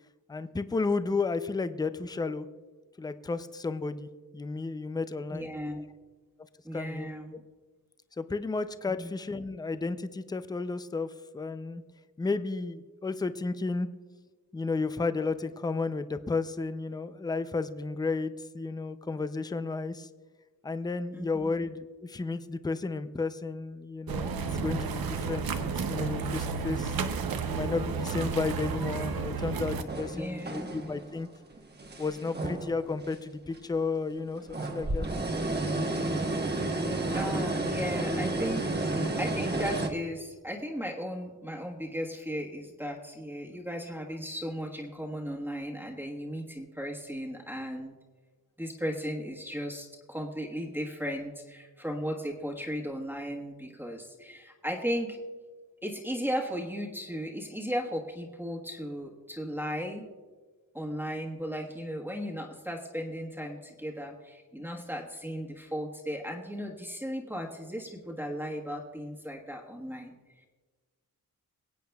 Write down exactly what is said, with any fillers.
And people who do, I feel like they're too shallow to like trust somebody you meet you met online Yeah. enough to scam you. Yeah. So pretty much catfishing, identity theft, all those stuff, and maybe also thinking, you know, you've had a lot in common with the person. You know, life has been great. You know, conversation wise, and then you're worried if you meet the person in person. You know, it's going to be different. You know, face to face might not be the same vibe anymore. It turns out the person Yeah. maybe you might think was not prettier compared to the picture. You know, something like that. Um, yeah, I think I think that is I think my own my own biggest fear is that yeah, you guys are having so much in common online and then you meet in person and this person is just completely different from what they portrayed online because I think it's easier for you to it's easier for people to to lie online, but like you know when you not start spending time together, you now start seeing the faults there. And you know the silly part is these people that lie about things like that online,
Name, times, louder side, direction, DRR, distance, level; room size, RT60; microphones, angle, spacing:
voice 1, 0.3-2.5 3.0-5.5 6.7-7.1 8.2-11.8 12.2-13.9 14.5-20.1 20.6-27.0 27.5-31.3 32.0-35.1, left 3 dB, 10° left, 12 dB, 0.4 m, -33 dB
voice 2, 5.3-5.8 6.6-7.3 8.9-9.1 21.1-21.6 30.1-30.7 37.1-47.9 48.6-55.2 55.8-60.1 60.7-70.1 70.4-70.5, equal, 5° right, -1 dB, 1.4 m, -36 dB
sound 1, 24.1-29.8, right 5 dB, 80° right, 0.8 m, -32 dB
sound 2, 29.9-31.1 31.5-33.1 33.5-33.6 34.4-39.9, right 2 dB, 30° right, 1.1 m, -31 dB
23.0 x 8.4 x 2.3 m, 1.4 s
wide cardioid pair, 95°, 35 cm